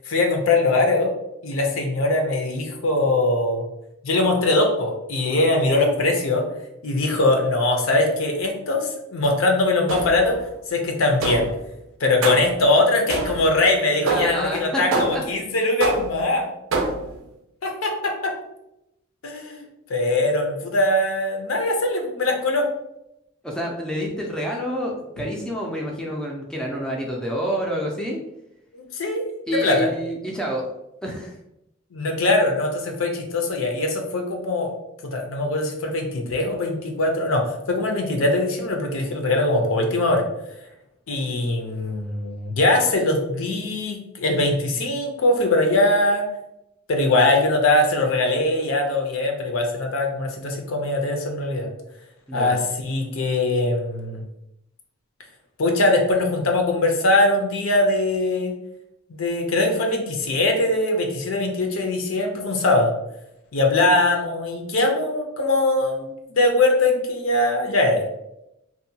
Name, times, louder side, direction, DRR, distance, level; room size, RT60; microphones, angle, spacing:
voice 1, 0.1-1.1 1.4-3.6 4.0-6.4 6.8-10.4 10.7-11.5 12.0-16.5 17.6-18.3 19.2-19.6 19.9-22.7 28.7-29.2 29.6-29.9 31.9-34.7 35.0-40.2 41.1-46.2 46.9-51.7 52.3-54.2 55.6-58.5 59.1-62.9 63.5-68.0, left 2 dB, 85° left, 3 dB, 0.6 m, -21 dB
sound 1, 9.9-10.4 11.2-11.6 12.2-12.6 13.1-13.6 14.1-14.5 14.9-15.4 15.8-16.3 16.7-17.2, right 3 dB, 85° right, 0.4 m, -25 dB
voice 2, 13.9-15.2 23.4-28.2 29.5-30.7 31.0-31.3 52.3-52.6, equal, 5° left, -1 dB, 0.3 m, -28 dB
2.7 x 2.2 x 2.7 m, 0.85 s
head